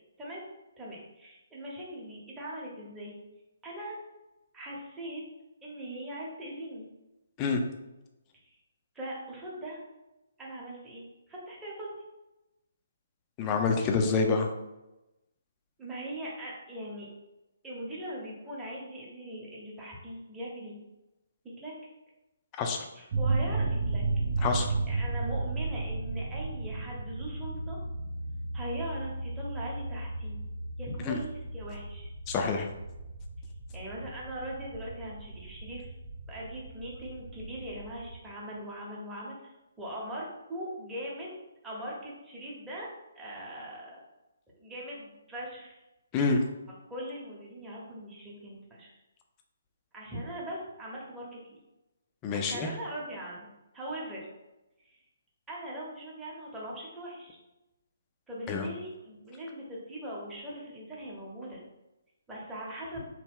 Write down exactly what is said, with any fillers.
تمام. تمام. المشاكل دي اتعملت ازاي؟ انا حسيت ان هي عايزه تاذيني، امم. فقصاد ده انا عملت ايه؟ خدت احتياطاتي. ما عملتي كده ازاي بقى؟ ما هي أ- يعني المدير لما بيكون عايز يأذي ال- اللي تحتيه بيعمل ايه؟ يتلكك. حصل. وهيعرف يتلكك. حصل. انا مؤمنة ان اي حد ذو سلطة هيعرف يطلع اللي تحتيه، يا مم. كويس يا وحش. صحيح. يعني مثلا انا راضية دلوقتي عن شريف. شريف بقى جه في ميتنج كبير، يا جماعة شريف عمل وعمل وعمل وأمركو جامد. أماركة شريف ده آه جامد فشخ. امم. كل المديرين يعرفوا ان شريف جامد فشخ عشان انا بس عملت ماركت ليه. ماشي. فانا راضية عنه. however انا لو مش راضية عنه هطلعه بشكل وحش، ايوه. فبالتالي نسبة الطيبة والشر في الانسان هي موجودة، بس على حسب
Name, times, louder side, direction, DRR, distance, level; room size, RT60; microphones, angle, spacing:
voice 1, 0.8-3.2 3.6-3.9 4.5-5.2 5.6-6.9 8.4-8.6 8.9-9.8 10.4-11.9 15.8-17.1 17.6-20.8 21.6-21.7 22.9-24.0 24.9-27.8 28.5-30.4 30.8-32.1 33.7-35.9 36.3-41.3 41.6-42.9 43.1-44.0 44.6-45.8 46.9-48.9 49.9-51.6 52.3-54.3 54.8-55.0 55.5-57.4 58.3-61.6 62.3-63.1, right 1 dB, 10° right, -5 dB, 0.8 m, -40 dB
voice 2, 13.4-14.5 22.6-22.8 24.4-24.7 31.1-31.2 32.3-32.7 46.1-46.4 52.2-52.7 58.5-58.7, left 4 dB, 25° left, 3 dB, 0.4 m, -27 dB
bowed spacy string, 23.1-38.1, right 3 dB, 45° right, 0.5 m, -34 dB
3.0 x 2.2 x 3.5 m, 0.98 s
figure-of-eight pair, 135°, 0 cm